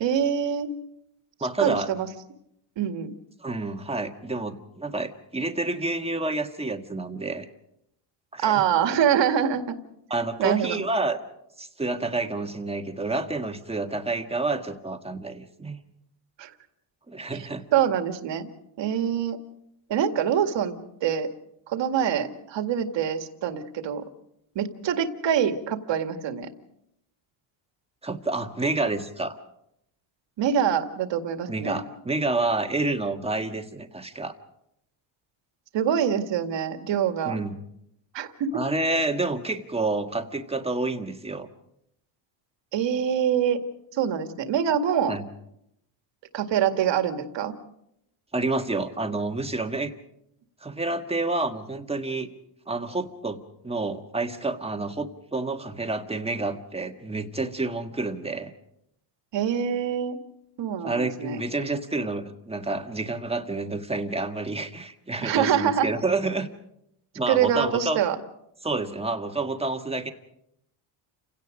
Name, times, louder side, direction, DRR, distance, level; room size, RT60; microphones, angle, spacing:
voice 1, 0.0-0.7 1.6-2.1 2.8-3.1 8.4-9.8 10.4-10.8 16.4-16.5 17.3-17.5 17.7-18.5 18.8-19.4 19.9-20.7 21.0-21.3 21.7-24.0 24.6-26.5 30.4-31.8 35.7-37.4 38.1-38.6 42.7-43.6 43.9-45.1 46.3-47.5 59.3-60.2 60.6-61.4 65.2-65.9 67.3-68.2, right 8 dB, 60° right, 8 dB, 2.1 m, -25 dB
voice 2, 1.4-1.9 3.4-7.5 8.3-8.6 10.1-11.2 11.6-15.8 17.1-17.6 28.0-29.4 31.5-34.3 37.2-37.6 38.5-41.5 45.1-45.2 48.3-49.9 50.6-52.3 52.7-58.5 60.8-66.5 67.1-68.0 68.6-70.1, right 2 dB, 10° right, 6 dB, 1.6 m, -29 dB
29.5 x 17.0 x 5.1 m, 0.78 s
cardioid pair, 120°, 48 cm